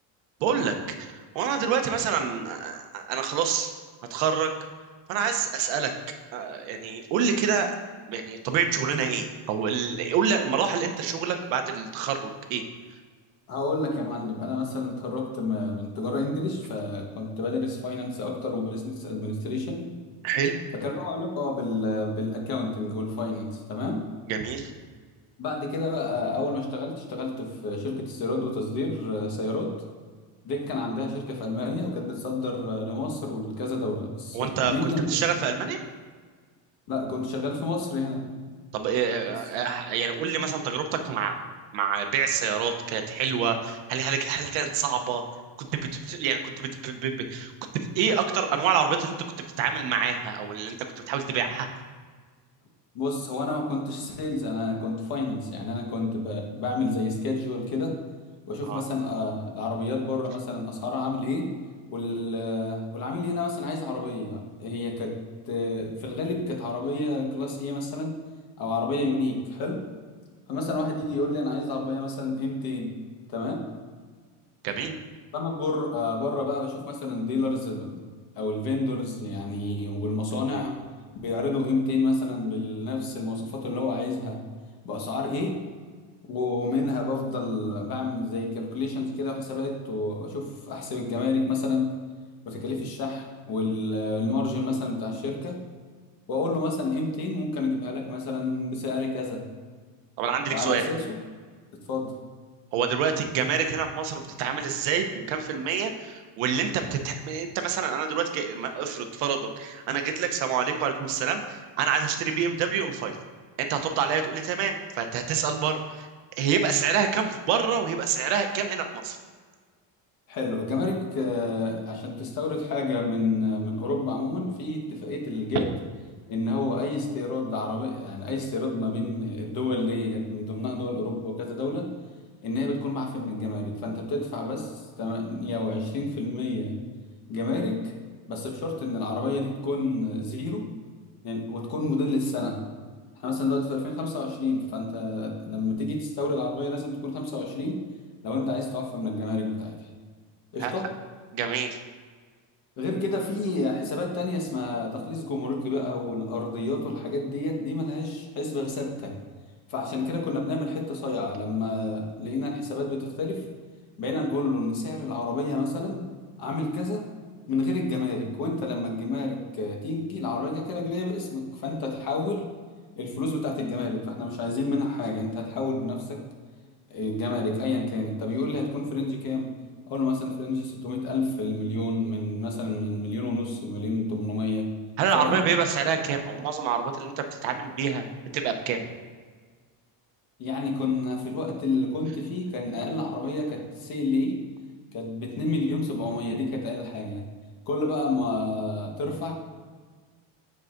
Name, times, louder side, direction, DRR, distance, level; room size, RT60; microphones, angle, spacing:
voice 1, 0.4-3.7 4.1-4.5 5.1-5.9 6.3-7.7 8.1-12.6 20.2-20.6 24.3-24.7 34.3-34.7 35.1-35.8 38.7-41.4 41.7-45.2 45.6-47.5 47.9-51.7 58.7-58.8 74.6-74.9 100.2-100.8 102.7-113.2 113.6-116.1 116.4-119.2 150.6-150.7 151.3-151.8 185.0-188.1 188.3-188.8, right 7 dB, 80° right, 6 dB, 0.8 m, -27 dB
voice 2, 13.5-19.8 20.8-24.0 25.4-29.7 30.4-35.2 36.9-38.2 52.9-57.9 58.5-61.5 61.9-65.1 65.4-68.1 68.6-69.8 70.5-72.9 73.3-73.6 75.3-78.0 78.3-80.8 81.2-84.4 84.8-85.6 86.3-91.9 92.4-95.5 96.3-99.4 100.5-101.2 101.9-102.1 120.3-125.7 126.3-131.9 132.4-136.7 137.3-137.9 138.3-140.6 141.2-142.6 143.2-147.8 148.2-149.7 150.5-150.9 152.8-159.1 159.7-163.4 164.0-166.0 166.4-167.1 167.5-172.4 173.0-176.2 176.9-179.5 179.9-184.7 185.1-185.4 190.4-194.4 194.9-197.2 197.7-199.3, left 2 dB, 50° left, 1 dB, 1.3 m, -29 dB
9.3 x 4.8 x 2.5 m, 1.5 s
cardioid pair, 145°, 45 cm